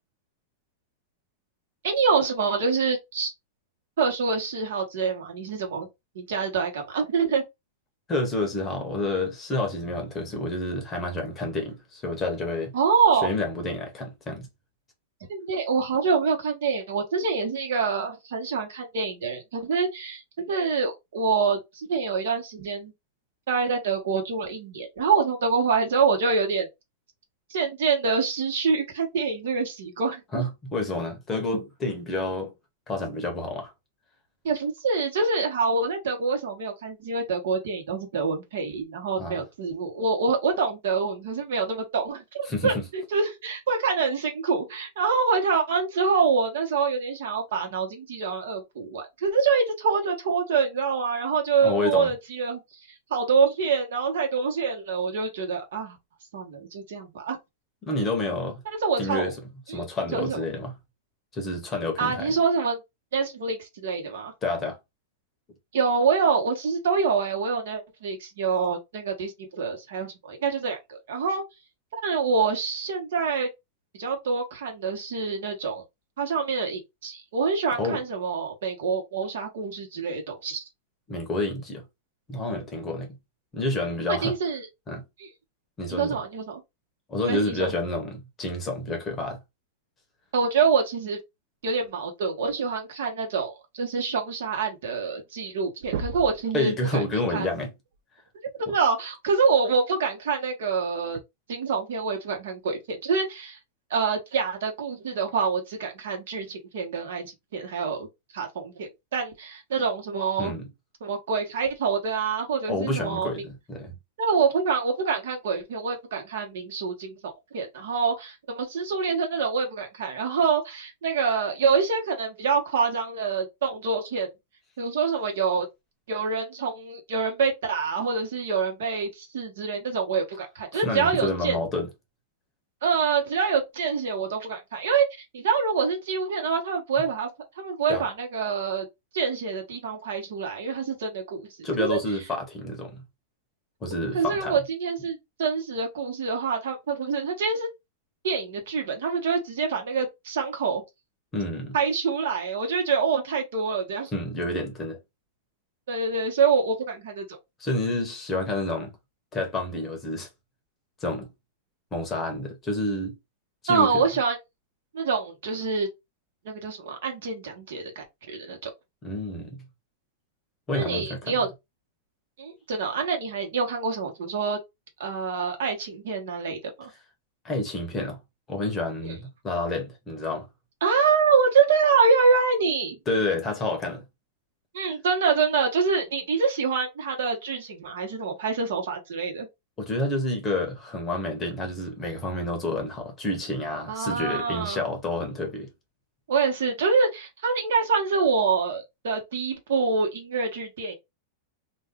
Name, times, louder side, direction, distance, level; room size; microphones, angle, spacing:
voice 1, 1.8-3.3 4.0-5.9 6.1-7.4 12.7-13.3 15.3-20.2 20.5-22.9 23.5-26.7 27.5-30.4 34.4-52.6 53.1-56.0 56.3-57.4 58.6-59.3 59.7-60.4 62.0-62.8 63.1-64.3 65.7-71.4 71.9-73.5 74.0-75.8 76.2-80.6 84.1-84.7 85.2-85.3 86.0-86.6 87.2-87.7 90.3-91.2 91.6-97.0 97.3-97.5 98.7-101.2 101.5-103.6 103.9-108.1 108.3-110.5 111.0-113.3 114.2-124.3 124.8-125.7 126.1-131.6 132.8-135.0 135.3-137.3 137.6-138.9 139.1-142.0 144.1-147.7 148.2-150.8 151.7-154.1 155.9-157.4 163.7-164.4 164.9-165.9 166.4-168.7 170.7-171.5 172.4-174.6 175.0-176.9 179.0-179.1 180.8-183.0 184.7-189.5 193.9-194.8 196.3-200.9, right 5 dB, 75° right, 1.2 m, -26 dB
voice 2, 8.1-12.7 13.2-14.5 30.3-32.5 32.9-33.7 39.2-39.4 42.5-42.8 51.6-52.1 57.8-58.6 59.0-59.4 59.7-60.7 61.3-62.3 64.4-64.8 77.8-78.0 81.1-81.8 82.3-83.2 83.5-84.3 84.9-85.0 85.8-86.2 87.1-89.4 96.5-97.7 98.7-98.8 110.4-110.6 112.7-113.9 130.7-131.9 137.9-138.0 141.6-143.0 143.8-144.5 151.3-151.7 154.1-155.0 157.6-158.9 159.3-160.3 161.0-161.3 161.9-163.1 163.6-164.0 169.0-169.6 170.7-171.4 177.4-178.2 178.5-180.5 183.1-184.0 189.8-195.7, left 2 dB, 15° left, 0.8 m, -29 dB
sound 1, 95.3-95.5 95.8-96.5 98.2-98.3 100.1-100.3 101.1-101.2, right 5 dB, 55° right, 0.5 m, -33 dB
2.6 x 2.3 x 3.5 m
supercardioid pair, 165°, 0 cm